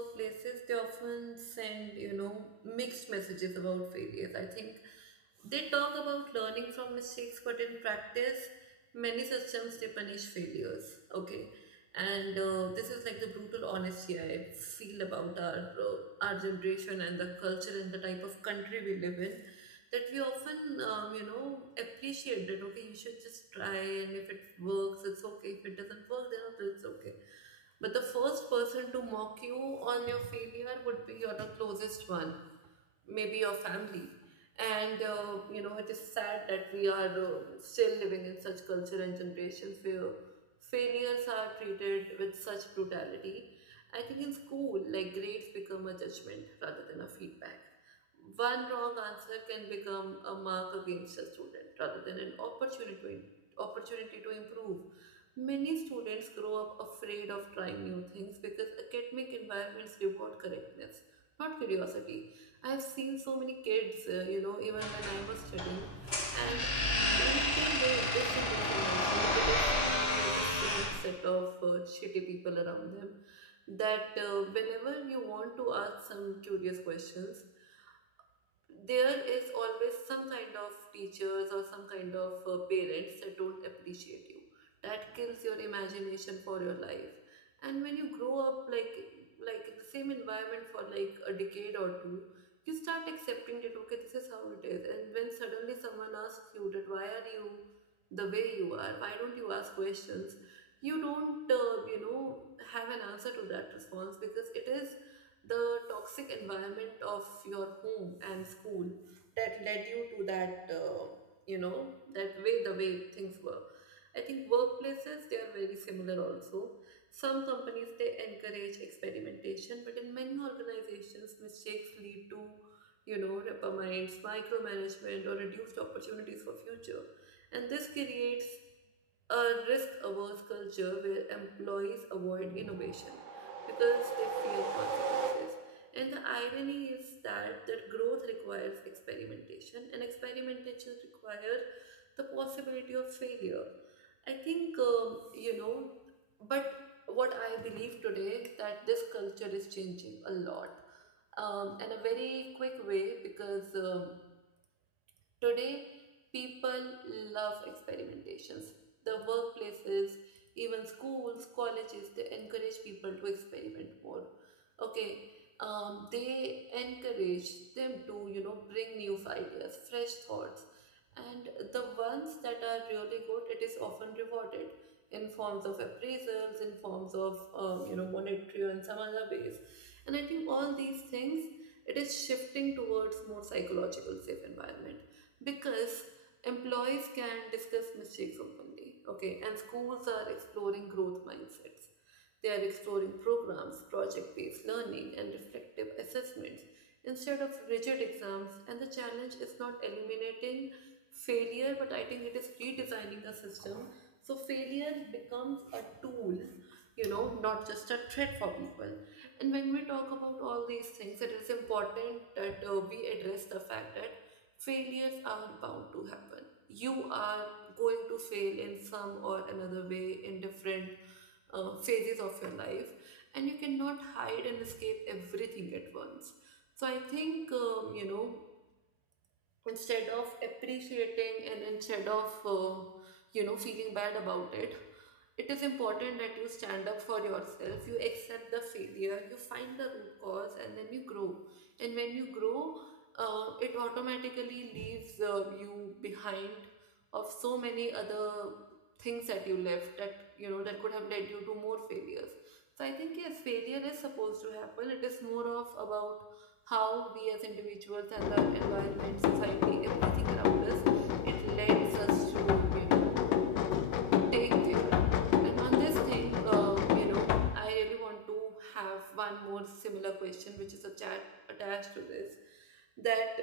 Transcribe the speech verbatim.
places, they often send, you know, mixed messages about failures. I think they talk about learning from mistakes, but in practice, many systems they punish failures. Okay, and uh, this is like the brutal honesty I feel about our uh, our generation and the culture and the type of country we live in. That we often, um, you know, appreciate that. Okay, you should just try, and if it works, it's okay. If it doesn't work, then also it's okay. But the first person to mock you on your failure would be your the closest one, maybe your family. And uh, you know, it is sad that we are uh, still living in such culture and generations where failures are treated with such brutality. I think in school, like grades become a judgment rather than a feedback. One wrong answer can become a mark against a student rather than an opportunity opportunity to improve. Many students grow up afraid of trying new things because academic environments reward correctness, not curiosity. I've seen so many kids, uh, you know, even when I was studying, and until they disinformation because the same set of uh, shitty people around them, that uh, whenever you want to ask some curious questions, there is always some kind of teachers or some kind of uh, parents that don't appreciate you. That kills your imagination for your life. And when you grow up like like in the same environment for like a decade or two, you start accepting that okay, this is how it is. And when suddenly someone asks you that why are you the way you are, why don't you ask questions, you don't uh, you know have an answer to that response because it is the toxic environment of your home and school that led you to that uh, you know that way the way things were. I think workplaces they are very similar also. Some companies they encourage experimentation, but in many organizations mistakes lead to you know reprimands, micromanagement, or reduced opportunities for future. And this creates a risk-averse culture where employees avoid innovation because they fear consequences. And the irony is that that growth requires experimentation, and experimentation requires the possibility of failure. I think um, you know, but what I believe today that this culture is changing a lot, um, in a very quick way because um, today people love experimentations. The workplaces, even schools, colleges, they encourage people to experiment more. Okay, um, they encourage them to you know bring new ideas, fresh thoughts, and the ones that are really good, it is often rewarded in forms of appraisals, in forms of um, you know monetary and some other ways. And I think all these things, it is shifting towards more psychological safe environment because employees can discuss mistakes openly. Okay, and schools are exploring growth mindsets. They are exploring programs, project-based learning, and reflective assessments instead of rigid exams. And the challenge is not eliminating failure, but I think it is redesigning the system so failure becomes a tool, you know, not just a threat for people. And when we talk about all these things, it is important that uh, we address the fact that failures are bound to happen. You are going to fail in some or another way in different uh, phases of your life, and you cannot hide and escape everything at once. So I think, um, you know, instead of appreciating and instead of, uh, you know, feeling bad about it, it is important that you stand up for yourself, you accept the failure, you find the root cause, and then you grow. And when you grow, uh, it automatically leaves uh, you behind of so many other things that you left that you know that could have led you to more failures. So I think yes, failure is supposed to happen. It is more of about how we as individuals and the environment, society, everything around us, it lets us to you know take care. And on this thing, uh, you know, I really want to have one more similar question, which is a chat attached to this. That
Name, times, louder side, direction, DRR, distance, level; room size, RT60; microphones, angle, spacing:
voice 1, 0.0-5.1 5.4-8.7 8.9-32.4 33.1-34.1 34.6-40.2 40.7-47.6 47.9-53.2 53.6-60.9 61.4-66.7 67.2-78.0 78.7-92.2 92.7-97.6 98.1-109.0 109.4-111.2 111.5-128.6 129.3-143.7 144.0-145.9 146.4-146.8 147.1-154.1 155.4-155.8 156.3-158.7 159.1-164.3 164.8-165.2 165.6-170.9 171.2-174.7 175.1-186.0 186.4-191.7 192.1-200.9 201.2-214.1 214.6-217.5 217.8-228.4 229.7-246.6 247.1-248.6 249.0-263.2 264.3-265.0 265.4-273.4, right 6 dB, 70° right, 7 dB, 1.2 m, -38 dB
sound 1, 64.7-70.9, left 1 dB, 30° left, 3.5 m, -32 dB
sound 2, 132.8-135.9, right 4 dB, 90° right, 1.5 m, -36 dB
sound 3, 258.2-267.5, left 9 dB, 80° left, 1.3 m, -30 dB
12.0 x 7.8 x 3.8 m, 1.1 s
omnidirectional pair, 2.0 m